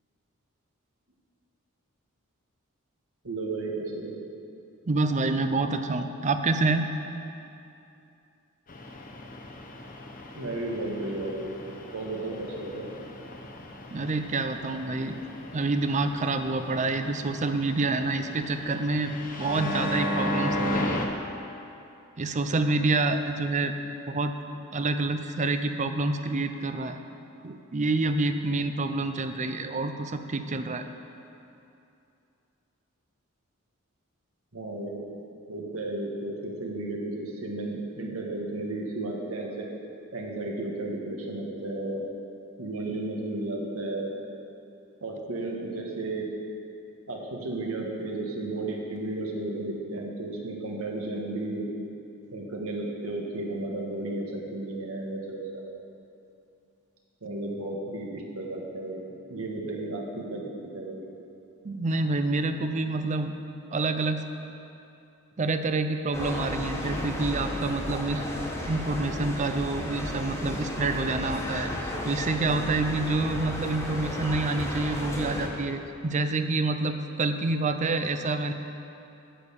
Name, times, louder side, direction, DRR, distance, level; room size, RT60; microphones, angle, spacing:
voice 1, 3.2-4.2 10.3-11.6 11.9-12.9 34.5-35.1 35.5-39.7 40.1-42.1 42.6-44.1 45.0-46.3 47.1-51.7 52.3-55.6 57.2-61.0, right 2 dB, 80° right, -1 dB, 1.6 m, -33 dB
voice 2, 4.9-6.9 13.9-15.2 15.5-19.1 19.4-21.0 22.2-24.3 24.7-27.0 27.4-30.9 61.6-63.4 63.7-64.2 65.4-68.2 68.7-78.5, right 3 dB, 35° right, 8 dB, 0.5 m, -27 dB
sound 1, 8.7-21.1, left 1 dB, 40° left, 1.0 m, -35 dB
sound 2, 66.1-75.5, left 1 dB, 15° left, 1.4 m, -33 dB
9.1 x 6.7 x 8.6 m, 2.7 s
head